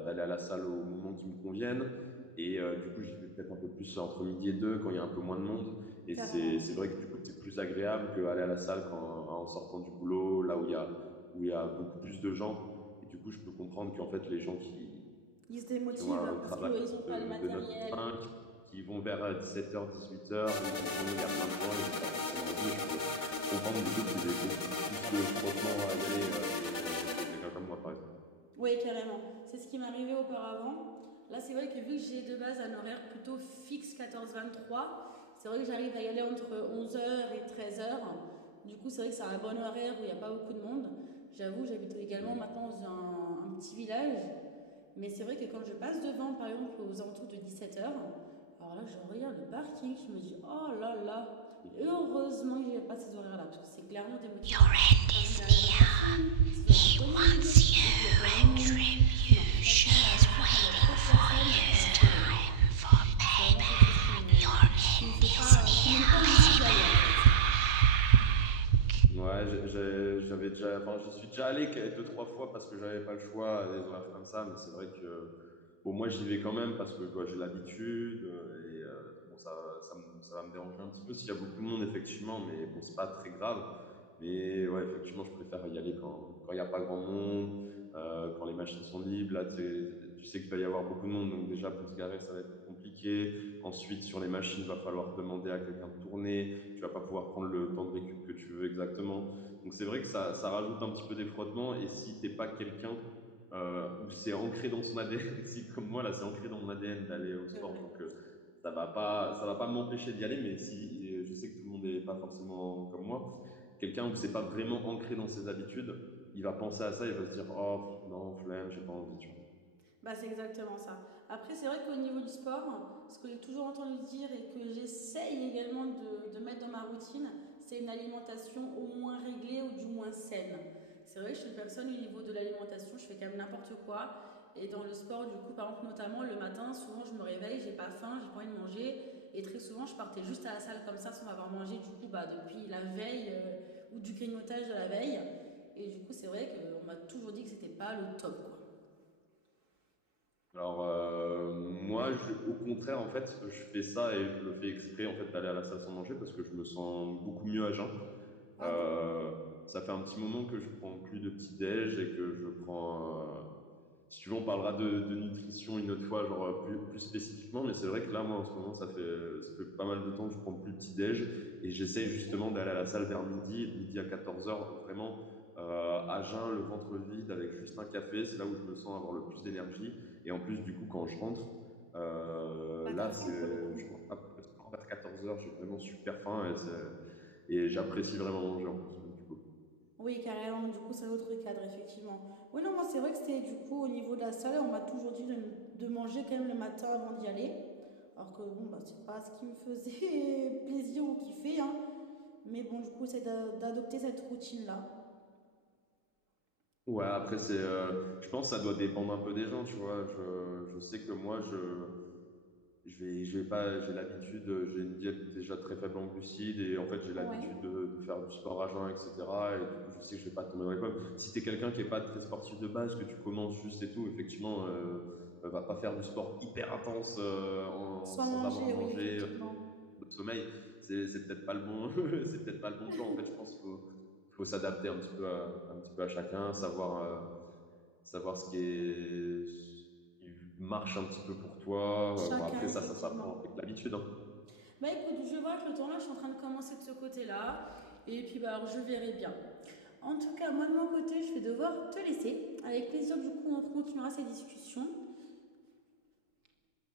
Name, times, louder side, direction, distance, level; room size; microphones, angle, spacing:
voice 1, 0.0-1.9 2.4-5.7 6.1-10.9 11.3-12.6 13.0-15.1 16.0-16.7 17.1-17.6 18.0-18.1 18.7-23.2 23.5-28.0 42.2-42.3 69.1-75.5 75.8-83.6 84.2-103.0 103.5-108.3 108.6-116.0 116.3-119.2 150.5-157.9 158.6-159.3 159.7-163.5 164.1-175.1 175.6-179.9 180.2-181.4 181.9-183.8 184.1-184.2 184.6-188.8 189.0-189.2 206.9-211.9 212.8-225.0 225.4-229.3 230.1-233.1 233.4-233.8 234.3-237.2 238.1-239.8 240.2-243.3 243.6-244.0, equal, ahead, 2.8 m, -38 dB
voice 2, 6.2-6.6 15.5-18.1 28.5-31.0 31.3-38.4 38.6-44.4 45.0-48.2 48.6-62.5 63.2-67.3 107.5-107.8 120.0-145.4 145.7-148.6 158.6-158.8 172.3-172.4 182.9-183.9 190.0-197.7 198.2-202.0 202.4-204.9 217.2-217.5 228.1-229.6 232.9-233.2 242.2-243.4 244.5-255.3, right 3 dB, 45° right, 3.2 m, -39 dB
sound 1, 20.5-27.3, left 3 dB, 40° left, 3.0 m, -37 dB
Whispering, 54.4-69.1, right 8 dB, 85° right, 1.7 m, -24 dB
23.5 x 21.0 x 8.5 m
omnidirectional pair, 2.2 m